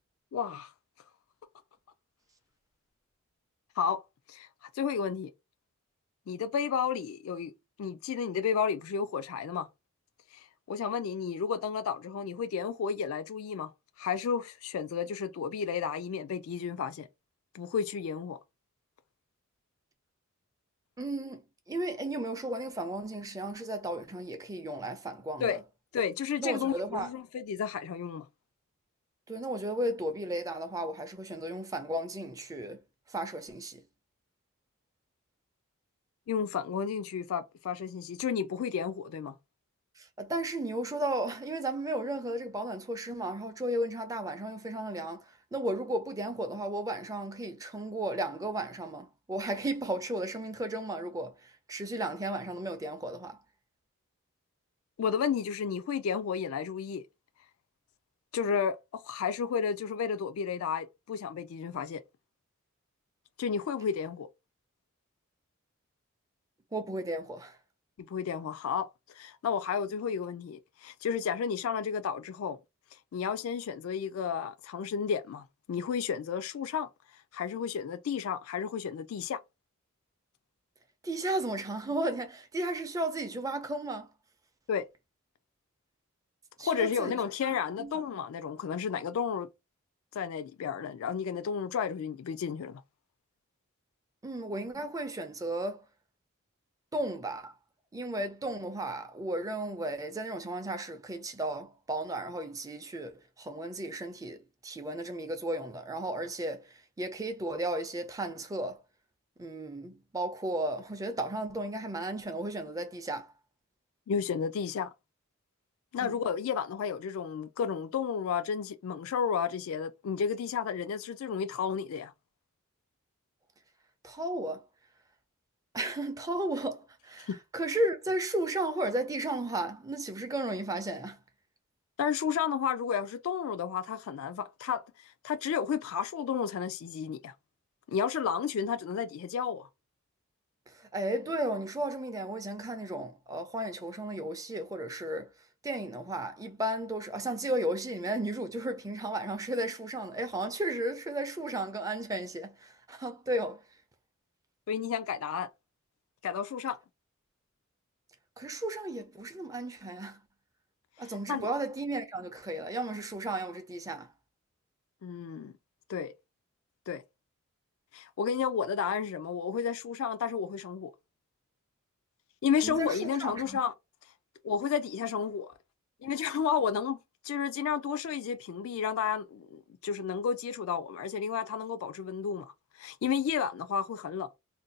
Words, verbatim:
哇，好，最后一个问题，你的背包里有一，你记得你的背包里不是有火柴的吗？我想问你，你如果登了岛之后，你会点火引来注意吗？还是选择就是躲避雷达，以免被敌军发现，不会去引火？嗯，因为哎，你有没有说过那个反光镜实际上是在岛屿上也可以用来反光对的？对，就是那我觉这个东西，不是说得话，非得在海上用吗？对，那我觉得为了躲避雷达的话，我还是会选择用反光镜去发射信息。用反光镜去发发射信息，就是你不会点火，对吗？呃，但是你又说到，因为咱们没有任何的这个保暖措施嘛，然后昼夜温差大，晚上又非常的凉，那我如果不点火的话，我晚上可以撑过两个晚上吗？我还可以保持我的生命特征吗？如果持续两天晚上都没有点火的话，我的问题就是你会点火引来注意，就是还是为了就是为了躲避雷达，不想被敌军发现。就你会不会点火？我不会点火。你不会点火。好，那我还有最后一个问题，就是假设你上了这个岛之后，你要先选择一个藏身点嘛？你会选择树上，还是会选择地上，还是会选择地下？地下怎么藏？我的天，地下室需要自己去挖坑吗？对，或需者是有那种要自己去天然的洞嘛？那种可能是哪个动物在那里边儿的，然后你给那动物拽出去，你不就进去了吗？嗯，我应该会选择洞吧，因为洞的话，我认为在那种情况下是可以起到保暖，然后以及去恒温自己身体体温的这么一个作用的。然后，而且也可以躲掉一些探测，嗯，包括我觉得岛上的洞应该还蛮安全的，我会选择在地下。你会选择地下。那如嗯，果夜晚的话，有这种各种动物啊、珍禽猛兽啊这些的，你这个地下的人家是最容易掏你的呀。掏我，掏我。可是，在树上或者在地上的话，那岂不是更容易发现呀？但是树上的话，如果要是动物的话，它很难发，它它只有会爬树的动物才能袭击你呀。你要是狼群，它只能在底下叫啊。哎，对哦，你说到这么一点，我以前看那种呃荒野求生的游戏或者是电影的话，一般都是啊，像饥饿游戏里面的女主就是平常晚上睡在树上的，哎，好像确实睡在树上更安全一些。对哦，所以你想改答案，改到树上，可是树上也不是那么安全呀。啊，总之那你不要在地面上就可以了，要么是树上，要么是地下。嗯，对对，我跟你讲，我的答案是什么？我会在树上，但是我会生火。因为生火一你在树定程度上生，上，我会在底下生火，因为这样的话，我能就是尽量多设一些屏蔽，让大家嗯就是能够接触到我们，而且另外它能够保持温度嘛。因为夜晚的话会很冷，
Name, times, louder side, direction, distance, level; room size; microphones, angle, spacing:
voice 1, 0.3-0.7 3.8-4.0 4.3-4.5 4.7-5.3 6.3-7.5 7.8-9.7 10.3-13.7 14.0-17.1 17.5-18.4 25.4-25.6 25.9-28.3 36.3-39.3 55.0-57.0 58.3-62.0 63.4-64.3 68.0-68.9 69.1-72.6 73.1-76.9 77.3-79.4 84.7-84.8 86.6-89.5 90.1-92.8 114.1-114.9 115.9-122.1 127.3-127.4 132.0-134.8 135.2-137.3 137.9-139.7 154.7-155.5 156.2-156.8 161.3-161.5 165.0-165.5 165.9-166.1 166.9-167.0 167.9-170.9 172.4-173.7 174.4-175.5 176.0-177.0 177.2-182.5 182.8-184.3, left 7 dB, 75° left, 0.3 m, -32 dB
voice 2, 21.0-21.4 21.7-25.6 26.4-27.1 29.3-32.8 33.1-33.8 40.0-53.4 66.7-67.6 81.0-84.1 86.6-87.2 87.8-87.9 94.2-95.8 96.9-97.5 97.9-108.8 109.4-113.3 116.0-116.2 124.0-124.6 125.7-131.2 140.7-145.3 145.6-153.6 158.4-160.2 161.0-164.1 172.6-173.6, right 1 dB, 15° right, 0.4 m, -34 dB
2.5 x 2.2 x 3.9 m
head